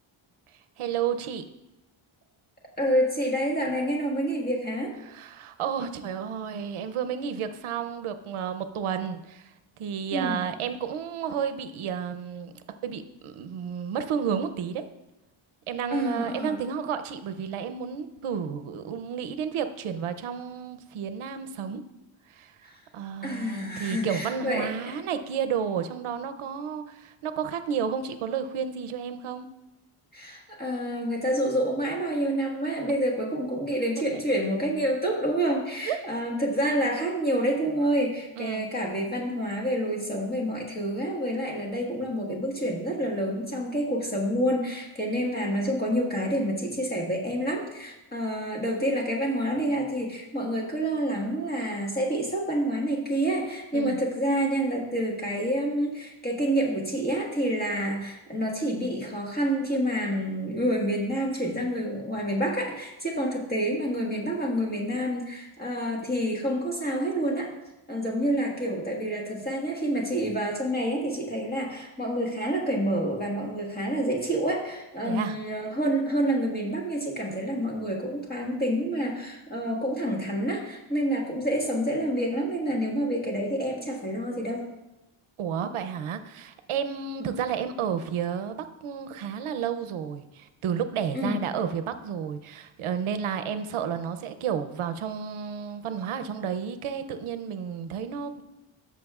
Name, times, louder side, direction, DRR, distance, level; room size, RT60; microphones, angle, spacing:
voice 1, 0.8-1.4 5.0-9.5 9.8-14.8 15.7-21.8 22.3-22.7 22.9-29.5 34.1-34.2 35.9-36.0 38.4-38.7 53.7-54.0 75.0-75.4 85.4-98.4, right 7 dB, 80° right, 10 dB, 0.7 m, -31 dB
voice 2, 2.8-4.9 10.1-10.4 15.9-16.6 22.6-22.7 23.2-25.0 30.1-67.5 67.9-84.6 87.2-87.3 91.1-91.4, equal, 20° left, -1 dB, 1.5 m, -28 dB
14.0 x 6.3 x 2.4 m, 0.95 s
wide cardioid pair, 155°, 50 cm